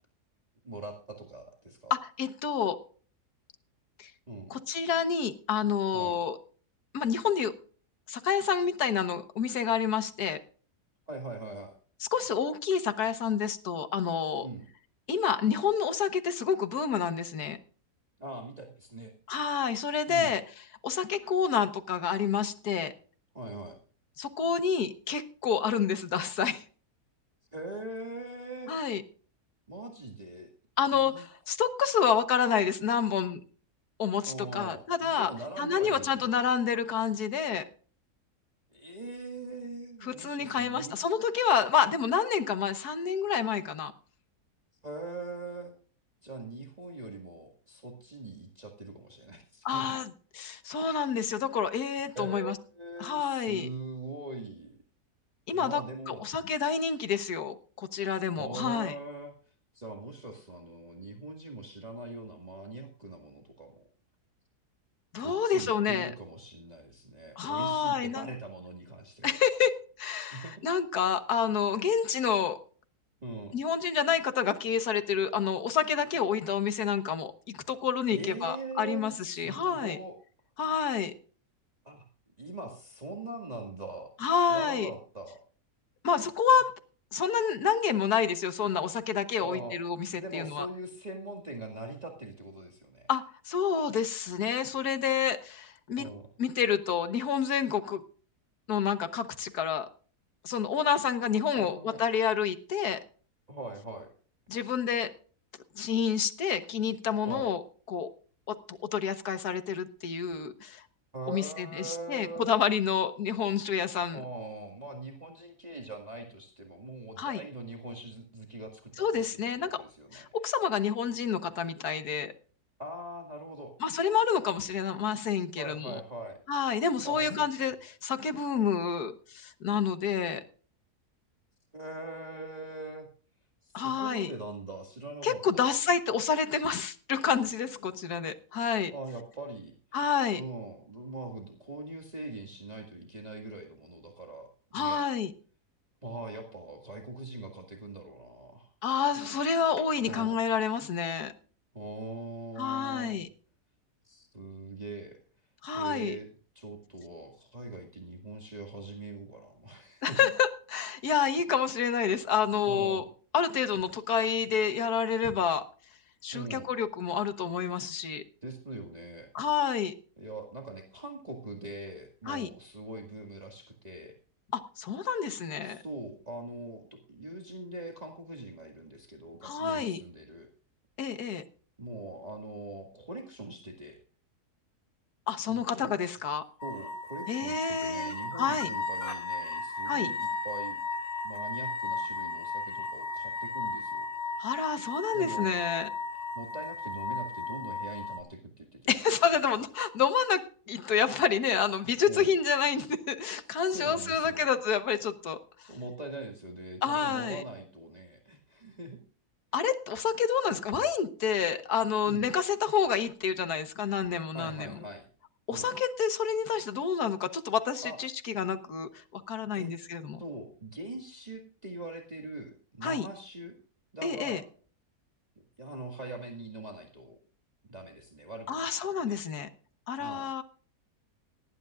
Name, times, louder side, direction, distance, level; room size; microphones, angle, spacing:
voice 1, 0.6-1.9 4.3-4.5 5.9-6.2 11.1-11.7 14.4-14.7 18.2-19.1 20.1-20.3 23.3-23.8 27.5-28.7 29.7-30.5 31.0-31.2 34.2-36.1 38.7-41.0 44.8-45.7 46.2-50.0 52.2-54.8 55.5-56.2 58.4-59.3 59.7-63.8 65.2-69.3 70.3-70.6 73.2-73.6 78.1-80.2 81.8-82.0 82.4-85.4 89.4-89.8 90.2-93.1 96.0-96.3 101.5-102.0 103.5-104.1 107.3-107.5 111.1-112.5 114.1-120.3 122.8-123.7 125.6-126.4 127.0-127.5 131.7-133.1 133.6-136.0 138.9-140.1 140.3-144.5 144.7-145.0 146.0-148.7 150.1-150.4 151.7-153.2 154.0-155.2 155.7-156.3 156.6-160.3 162.7-163.0 166.3-166.7 168.4-169.3 170.2-174.2 175.6-180.5 181.8-184.0 185.5-185.6 186.6-190.8 191.2-194.1 195.1-195.5 196.3-199.0 199.3-199.5 202.1-202.3 203.6-204.4 205.7-209.0 212.0-212.3 214.3-215.0 215.5-215.7 217.8-218.0 219.5-219.7 220.2-223.6 223.9-224.4 225.6-227.2 227.7-229.2 230.0-230.4, right 2 dB, 25° right, 2.1 m, -42 dB
voice 2, 1.9-2.8 4.0-4.1 4.5-6.4 6.9-7.5 8.1-10.4 12.1-14.5 15.1-17.6 19.3-20.4 20.8-22.9 24.2-26.6 28.7-29.0 30.8-33.4 34.0-35.3 35.6-37.6 40.0-43.9 49.6-52.6 53.0-53.7 55.5-55.8 56.1-58.9 65.1-66.1 67.4-68.3 69.2-69.7 70.0-72.6 73.5-80.0 80.6-81.1 84.2-84.9 86.0-86.7 87.1-90.7 93.1-96.1 96.4-98.0 98.7-99.9 100.4-103.0 104.5-105.1 105.8-107.6 107.9-108.1 108.5-110.8 111.3-114.2 117.2-117.4 119.0-119.8 120.1-122.3 123.8-125.9 126.5-130.4 133.7-134.3 135.2-138.9 139.9-140.4 144.7-145.3 148.8-151.3 152.6-153.3 155.6-156.2 160.0-163.0 163.3-165.6 166.2-168.2 169.3-169.9 172.3-172.5 174.5-175.8 179.4-180.0 181.0-181.4 185.3-186.4 187.3-188.7 189.9-190.1 194.4-195.9 198.9-205.4 206.8-207.4 209.5-214.7 215.5-220.2 222.8-223.0 224.0-224.4 228.5-229.5 229.9-230.4, left 7 dB, 70° left, 1.7 m, -29 dB
sound 1, 186.6-198.2, left 3 dB, 40° left, 1.5 m, -35 dB
19.5 x 12.5 x 2.5 m
omnidirectional pair, 1.7 m